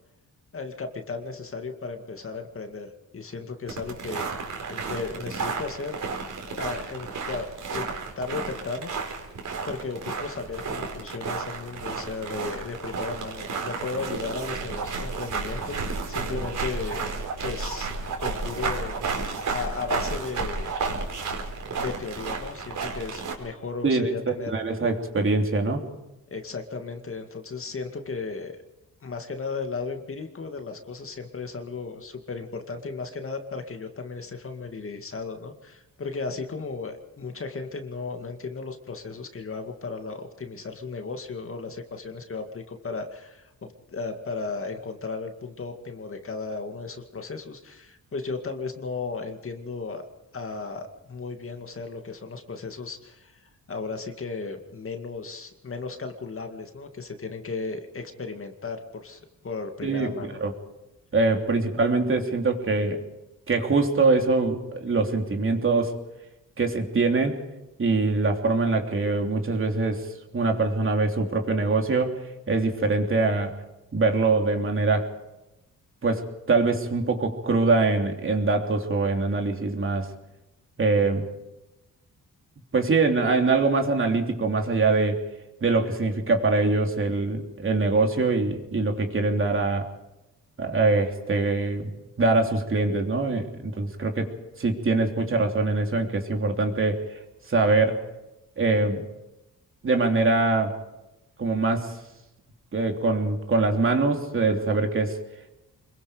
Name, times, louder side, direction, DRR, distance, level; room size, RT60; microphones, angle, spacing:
voice 1, 0.5-4.3 4.7-6.0 6.5-8.9 9.6-17.1 17.4-17.9 18.2-19.0 19.5-20.8 21.6-24.5 26.3-28.6 29.0-50.0 50.3-60.4, left 4 dB, 40° left, 5 dB, 2.3 m, -35 dB
Snow Walking Quiet, 3.7-23.3, right 4 dB, 60° right, 4.9 m, -32 dB
voice 2, 23.8-25.8 59.8-60.1 60.4-60.5 61.1-63.0 63.5-65.9 66.6-67.4 67.8-70.0 70.3-73.5 73.9-75.1 76.0-76.2 76.5-80.1 80.8-81.3 82.7-85.2 85.6-89.8 90.6-94.3 94.6-97.0 97.5-98.0 98.6-99.0 99.8-100.7 101.4-101.9 102.7-105.2, right 3 dB, 35° right, 3 dB, 3.3 m, -23 dB
25.5 x 22.5 x 5.1 m, 0.95 s
cardioid pair, 100°, 34 cm